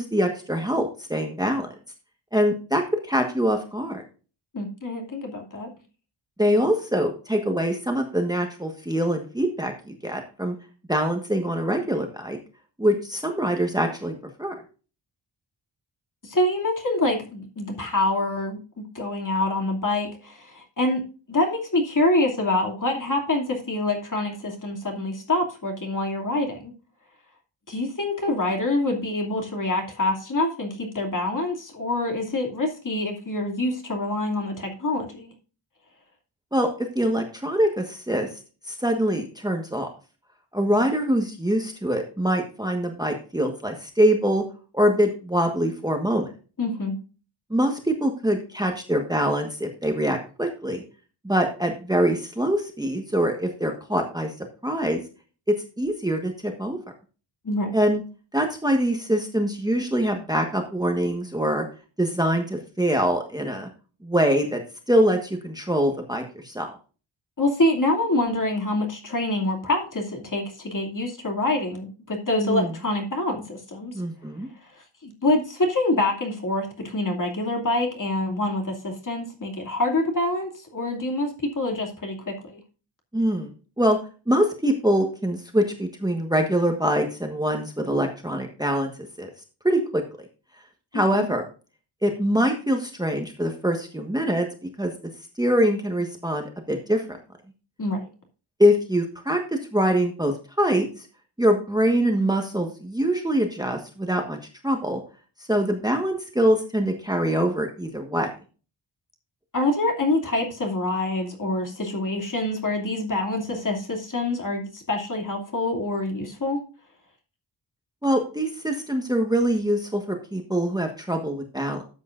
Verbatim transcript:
the extra help staying balanced, and that could catch you off guard. Hmm, I didn't think about that. They also take away some of the natural feel and feedback you get from balancing on a regular bike, which some riders actually prefer. So you mentioned like the power going out on the bike, and that makes me curious about what happens if the electronic system suddenly stops working while you're riding. Do you think a rider would be able to react fast enough and keep their balance, or is it risky if you're used to relying on the technology? Well, if the electronic assist suddenly turns off, a rider who's used to it might find the bike feels less stable or a bit wobbly for a moment. Hmm. Most people could catch their balance if they react quickly, but at very slow speeds or if they're caught by surprise, it's easier to tip over. Right. And that's why these systems usually have backup warnings or are designed to fail in a way that still lets you control the bike yourself. Well, see, now I'm wondering how much training or practice it takes to get used to riding with those Mm. electronic balance systems. Mhm. Would switching back and forth between a regular bike and one with assistance make it harder to balance, or do most people adjust pretty quickly? Mm. Well, most people can switch between regular bikes and ones with electronic balance assist pretty quickly. Okay. However, it might feel strange for the first few minutes because the steering can respond a bit differently. Right. If you've practiced riding both types, your brain and muscles usually adjust without much trouble, so the balance skills tend to carry over either way. Are there any types of rides or situations where these balance assist systems are especially helpful or useful? Well, these systems are really useful for people who have trouble with balance.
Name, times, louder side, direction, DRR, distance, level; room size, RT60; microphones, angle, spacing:
voice 1, 0.0-1.7 2.3-4.0 6.4-10.5 10.9-12.4 12.8-14.1 14.4-14.5 36.5-36.7 36.9-38.3 38.7-39.9 40.5-44.4 44.7-46.3 47.5-50.8 51.2-54.3 54.6-55.0 55.8-56.8 57.7-58.0 58.3-61.6 62.0-63.7 64.0-64.6 64.9-66.7 72.4-72.7 73.9-74.5 83.1-83.5 83.8-84.0 84.3-88.9 89.2-89.3 89.6-90.0 90.9-91.4 92.0-94.5 94.8-94.9 95.4-97.2 98.6-99.4 99.7-101.1 101.4-104.4 104.6-105.0 105.5-108.3 118.0-121.8, equal, 10° right, 3 dB, 1.4 m, -24 dB
voice 2, 4.5-5.7 16.2-26.7 27.7-35.3 46.6-46.9 57.4-57.8 67.4-73.9 75.0-82.6 91.1-91.3 97.8-98.1 109.5-116.6, left 2 dB, 40° left, 1 dB, 2.7 m, -26 dB
12.5 x 8.2 x 2.5 m, 0.35 s
wide cardioid pair, 120°, 46 cm